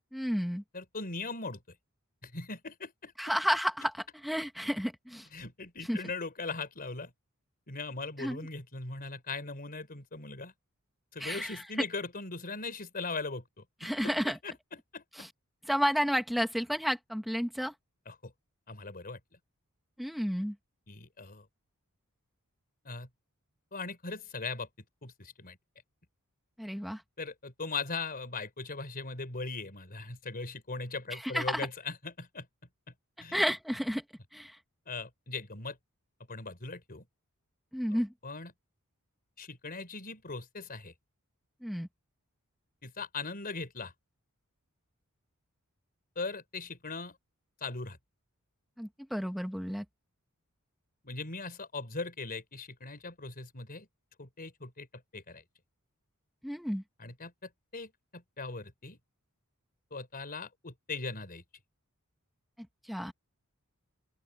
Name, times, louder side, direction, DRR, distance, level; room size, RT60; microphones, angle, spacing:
voice 1, 0.1-0.6 3.2-5.3 5.9-6.0 8.2-8.5 11.2-11.6 13.8-14.4 15.2-15.3 15.7-17.7 20.0-20.5 26.6-27.0 31.1-31.7 33.3-34.0 34.3-34.6 37.7-38.1 41.6-41.9 48.8-49.8 56.4-56.8 62.9-63.1, equal, ahead, 1.5 m, -31 dB
voice 2, 0.7-1.6 2.2-3.1 5.3-7.1 7.7-10.5 11.1-15.0 18.1-18.3 18.7-19.2 20.9-21.5 22.8-23.1 23.7-24.7 25.0-25.6 27.2-32.5 33.2-33.4 34.9-35.8 36.3-37.0 37.9-38.5 39.4-40.9 42.8-43.9 46.2-47.1 47.6-48.0 51.0-53.9 54.2-55.4 57.0-59.0 59.9-61.4, left 3 dB, 40° left, 4.5 m, -39 dB
open air
head